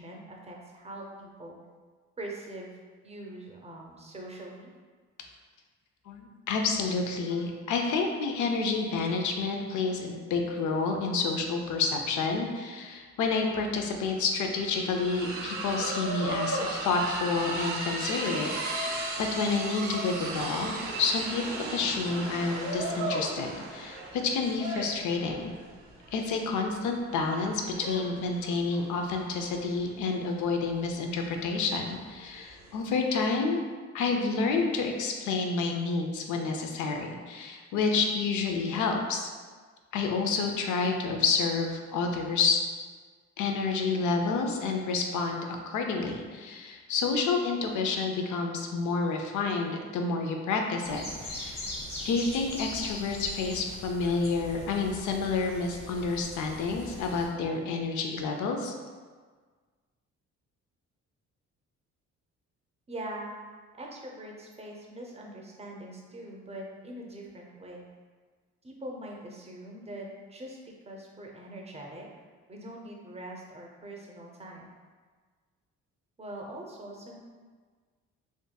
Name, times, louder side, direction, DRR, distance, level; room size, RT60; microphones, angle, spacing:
voice 1, 0.0-1.6 2.2-2.8 3.0-4.7 62.9-63.4 63.8-67.9 68.6-72.1 72.5-74.7 76.2-77.2, right 1 dB, 20° right, -1 dB, 0.6 m, -42 dB
voice 2, 6.1-25.5 26.1-33.6 33.9-39.3 39.9-42.6 43.4-51.7 52.0-58.7, left 4 dB, 75° left, 3 dB, 0.5 m, -29 dB
sound 1, 13.6-13.7 13.9-32.8, right 2 dB, 85° right, 0.6 m, -36 dB
sound 2, 50.8-57.3, left 1 dB, 20° left, 0.8 m, -41 dB
3.6 x 2.6 x 2.2 m, 1.5 s
cardioid pair, 90°, 30 cm